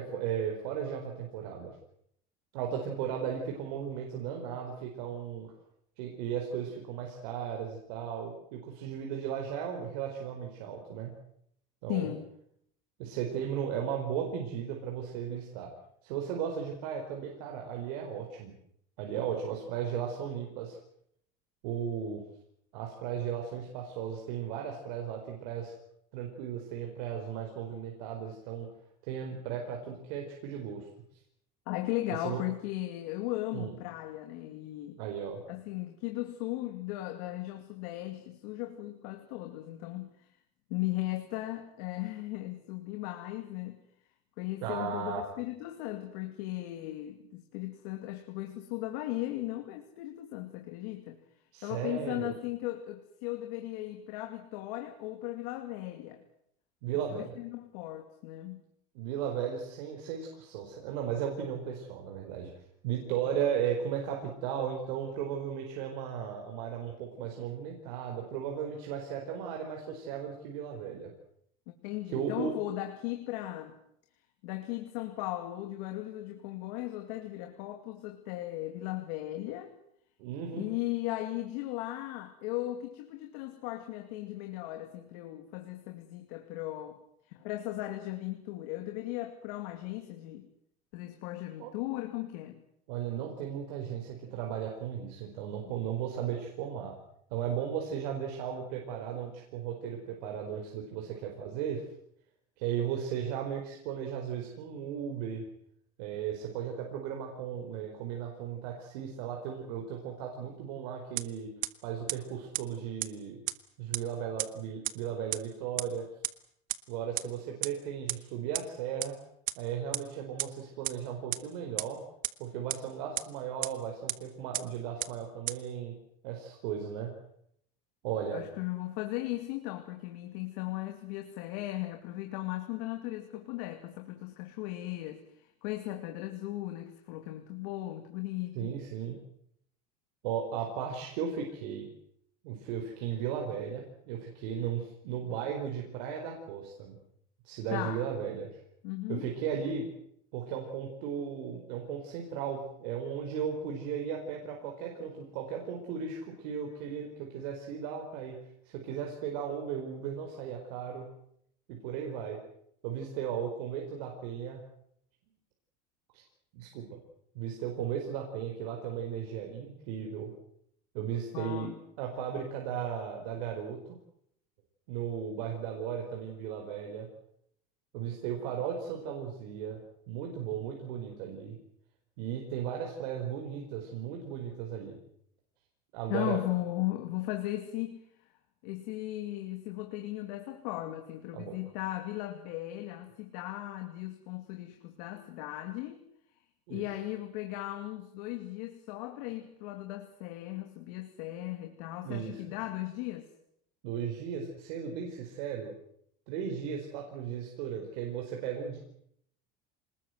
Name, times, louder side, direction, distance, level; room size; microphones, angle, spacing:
voice 1, 0.0-1.7 2.5-5.5 6.0-11.1 11.8-12.1 13.0-15.7 16.0-18.5 19.0-20.8 21.6-22.2 22.7-25.7 26.1-28.7 29.0-30.9 32.2-32.4 33.5-33.7 35.0-35.4 44.6-45.3 51.5-52.3 56.8-57.3 58.9-62.5 62.8-71.1 72.1-72.5 80.2-80.7 91.6-91.7 92.9-96.9 97.3-101.8 102.6-105.5 106.0-111.5 111.8-113.4 113.8-116.0 116.9-119.2 119.6-122.0 122.4-125.9 126.2-127.1 128.0-128.4 138.5-139.2 140.2-141.9 142.4-147.0 147.4-148.5 149.1-149.9 150.3-158.4 158.6-161.1 161.7-162.4 162.8-164.6 166.1-166.2 166.5-167.0 167.3-170.3 170.9-171.7 172.0-173.8 174.9-177.1 177.9-179.8 180.1-181.6 182.2-185.0 185.9-186.4 191.3-191.6 196.7-196.8 202.0-202.4 203.8-205.7 206.3-208.8, right 8 dB, 80° right, 4.7 m, -36 dB
voice 2, 11.9-12.3 31.7-35.0 35.5-40.3 40.7-43.8 44.4-51.2 51.6-56.2 56.9-58.6 71.7-73.7 74.4-79.7 80.5-87.0 87.3-90.5 90.9-92.6 128.3-138.7 147.7-148.0 148.8-149.3 171.3-171.8 186.1-188.0 188.6-196.1 196.7-203.3, left 16 dB, 75° left, 2.6 m, -37 dB
sound 1, 111.2-111.3 111.6-111.7 112.1-112.2 112.5-112.6 113.0-113.1 113.5-113.6 113.9-114.0 114.4-114.5 114.9-115.0 115.3-115.4 115.8-115.9 116.2-116.3 116.7-116.8 117.2-117.3 117.6-117.7 118.1-118.2 118.5-118.6 119.0-119.1 119.5-119.6 119.9-120.0 120.4-120.5 120.8-120.9 121.3-121.4 121.8-121.9 122.2-122.3 122.7-122.8 123.2-123.3 123.6-123.7 124.1-124.2 124.5-124.6 125.0-125.1 125.5-125.6, right 17 dB, 45° right, 1.2 m, -30 dB
26.5 x 20.5 x 7.9 m
cardioid pair, 165°, 20 cm